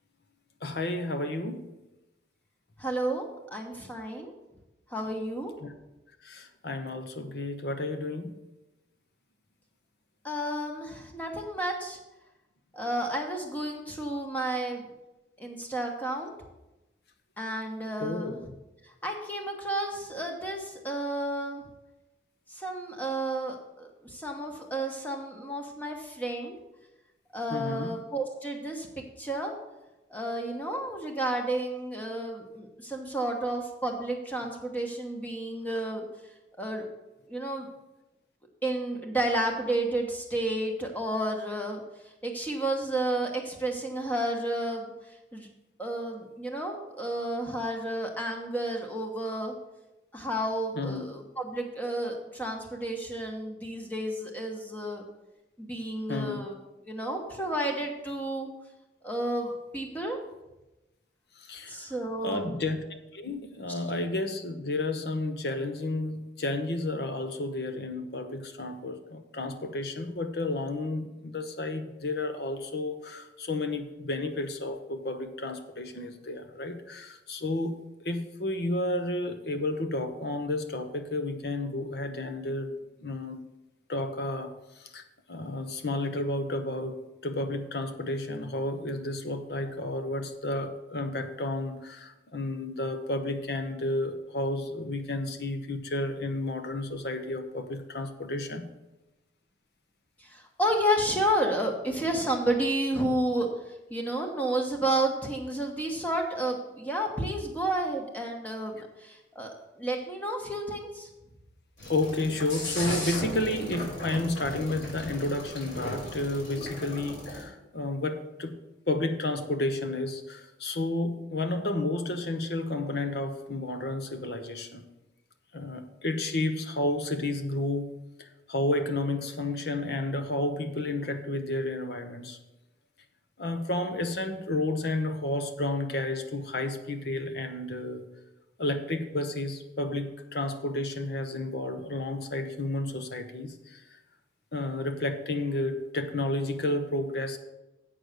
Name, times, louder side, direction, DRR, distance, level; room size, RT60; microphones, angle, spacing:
voice 1, 0.6-1.7 5.6-5.7 6.2-8.3 18.0-18.3 27.5-28.0 50.8-51.0 56.1-56.4 61.4-61.9 62.2-77.7 78.0-82.7 83.0-83.4 83.9-84.5 84.8-85.0 85.3-98.6 111.9-118.6 118.9-124.8 125.5-127.9 128.2-132.4 133.4-138.0 138.6-144.0 144.5-147.4, left 2 dB, 60° left, 8 dB, 0.9 m, -31 dB
voice 2, 2.8-3.3 3.5-4.3 4.9-5.5 10.2-12.0 12.7-14.9 15.4-16.3 17.4-18.5 18.8-21.6 22.5-26.6 27.3-29.5 30.1-36.0 36.6-36.9 37.3-37.7 38.6-45.5 45.8-49.5 50.1-55.0 55.6-56.6 56.8-58.5 59.0-60.2 61.7-62.6 63.7-63.8 100.2-103.5 103.9-111.1, right 1 dB, 10° left, 2 dB, 1.2 m, -31 dB
sound 1, 111.8-117.4, left 1 dB, 80° left, 3.7 m, -36 dB
7.9 x 6.4 x 6.7 m, 1.0 s
head